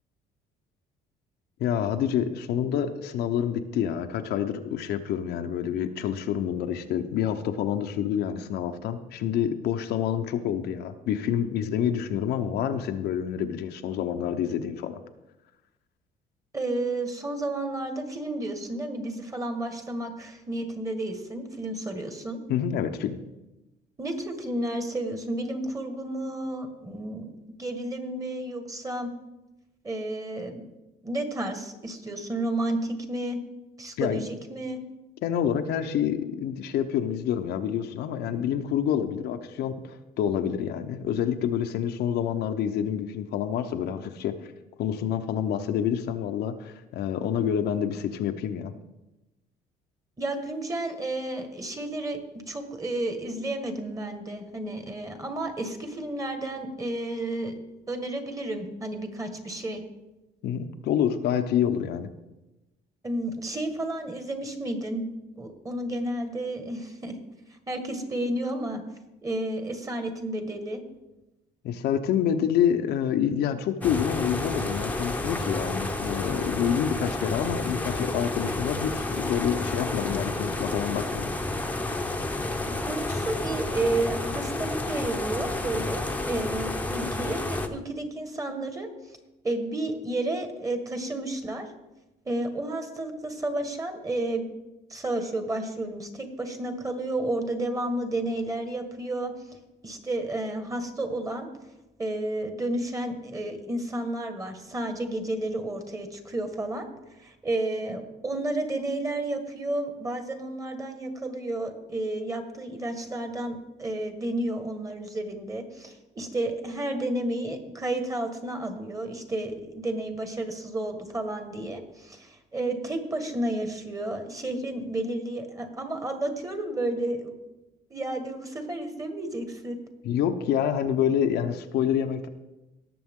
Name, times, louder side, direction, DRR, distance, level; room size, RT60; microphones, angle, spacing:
voice 1, 1.6-15.0 22.5-23.2 34.0-34.2 35.2-44.5 44.8-48.7 60.4-62.1 71.6-81.3 130.0-132.3, left 9 dB, 75° left, 7 dB, 0.8 m, -27 dB
voice 2, 16.5-22.4 24.0-27.3 27.6-29.1 29.8-30.7 31.0-33.4 33.8-34.8 50.2-52.2 52.5-57.5 57.9-59.8 63.0-65.0 65.4-67.2 67.7-68.8 69.2-70.8 82.8-88.9 89.4-91.7 92.2-94.5 94.9-99.3 99.8-101.5 102.0-106.9 107.2-127.3 127.9-129.8, right 1 dB, 20° right, 6 dB, 1.6 m, -31 dB
sound 1, 73.8-87.7, left 2 dB, 10° left, 0.9 m, -30 dB
18.0 x 6.9 x 3.7 m, 1.0 s
cardioid pair, 110°, 17 cm